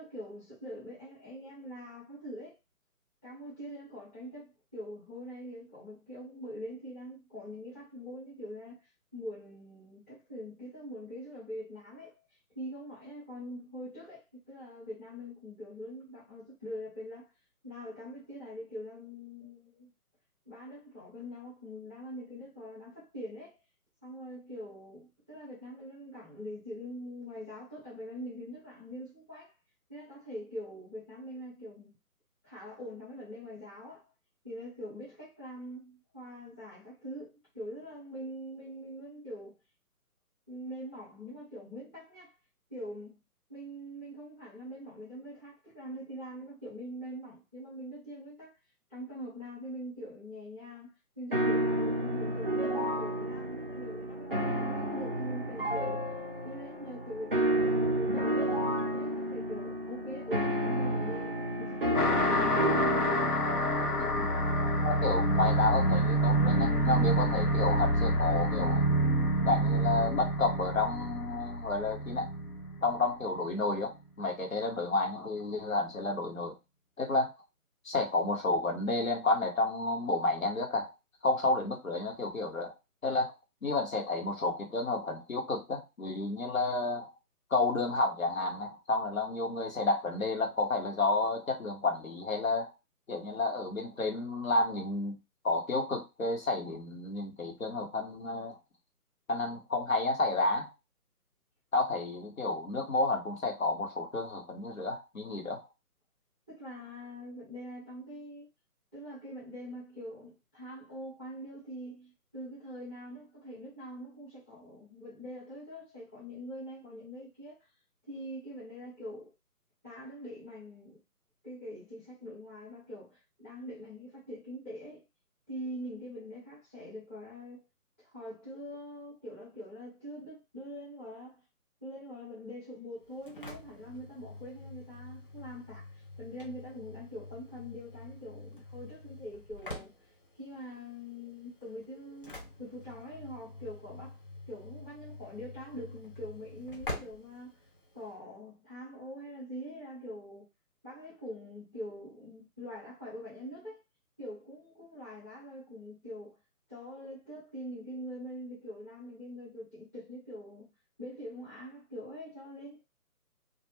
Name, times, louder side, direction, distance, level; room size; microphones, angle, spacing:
voice 1, 0.0-2.6 3.2-12.1 12.5-17.3 17.6-19.9 20.4-23.5 24.0-29.6 29.9-31.9 32.4-34.1 34.4-39.5 40.5-42.3 42.7-43.2 43.5-48.5 48.9-50.9 51.1-56.0 56.4-58.5 58.9-62.4 106.5-108.5 108.9-117.6 118.1-119.3 119.8-121.0 121.4-125.0 125.5-127.6 128.0-131.4 131.8-139.9 140.4-142.3 142.6-144.2 144.5-147.5 147.9-150.4 150.8-153.8 154.2-156.4 156.7-160.7 161.0-162.8, equal, 10° left, 0.8 m, -44 dB
sound 1, 51.3-63.3, right 1 dB, 40° right, 0.4 m, -31 dB
sound 2, 61.9-72.9, right 1 dB, 80° left, 0.8 m, -28 dB
voice 2, 64.8-68.9 69.4-72.3 72.8-76.6 77.0-77.3 77.8-80.9 81.2-82.7 83.0-83.3 83.6-87.1 87.5-92.7 93.1-95.1 95.4-98.6 99.3-100.7 101.7-105.6, left 3 dB, 60° left, 1.1 m, -31 dB
Engine / Slam, 133.0-148.2, left 2 dB, 35° left, 0.6 m, -46 dB
2.4 x 2.3 x 3.0 m
figure-of-eight pair, 150°, 45 cm